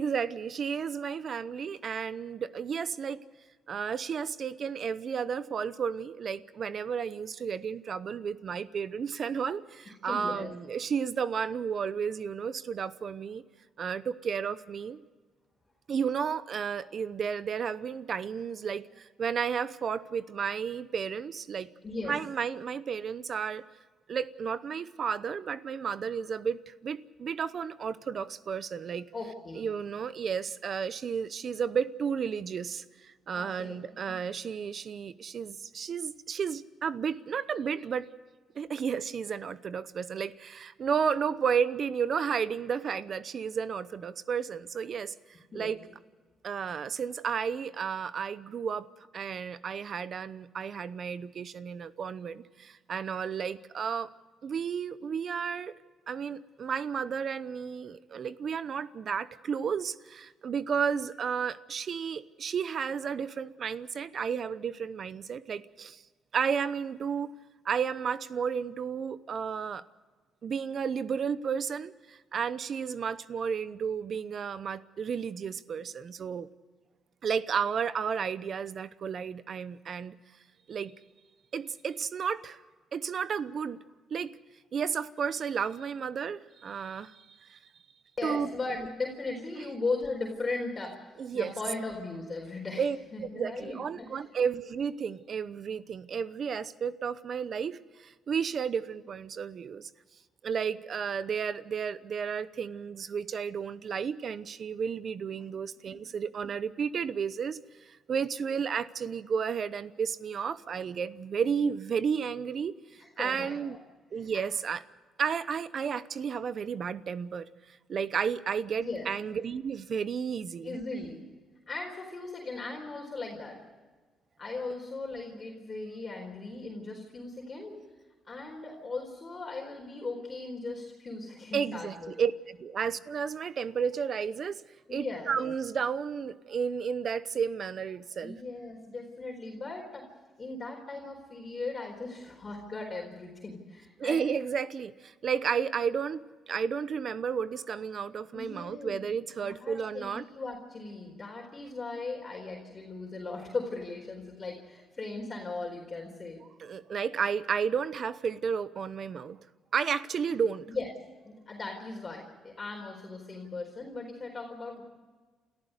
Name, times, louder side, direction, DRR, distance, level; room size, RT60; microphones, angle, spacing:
voice 1, 0.0-3.2 3.7-13.4 13.8-15.0 15.9-21.7 22.0-23.6 24.1-38.1 38.5-45.1 45.5-45.8 46.4-48.9 49.1-54.1 54.4-55.7 56.1-66.0 66.3-67.3 67.6-69.8 70.4-76.5 77.2-80.2 80.7-80.9 81.5-82.6 82.9-83.8 84.1-84.4 84.7-87.6 88.2-88.9 89.6-89.7 91.2-91.6 92.8-99.9 100.4-113.8 114.1-114.8 115.2-117.5 117.9-120.8 131.5-134.6 134.9-138.4 144.0-150.2 156.6-159.4 159.7-160.7, right 7 dB, 55° right, 16 dB, 0.8 m, -32 dB
voice 2, 10.0-10.5 21.8-22.2 29.1-29.7 33.3-33.8 34.1-34.2 45.5-45.7 88.2-92.8 93.1-94.2 105.9-106.0 113.0-113.8 114.3-114.4 118.8-119.1 120.6-121.2 121.7-123.6 124.4-127.8 128.2-132.2 134.9-135.4 138.2-140.1 140.4-144.2 148.3-149.0 149.4-156.8 157.2-157.3 160.7-160.9 161.2-164.8, left 3 dB, 30° left, -1 dB, 4.3 m, -38 dB
28.5 x 14.5 x 8.1 m, 1.4 s
cardioid pair, 90°, 0 cm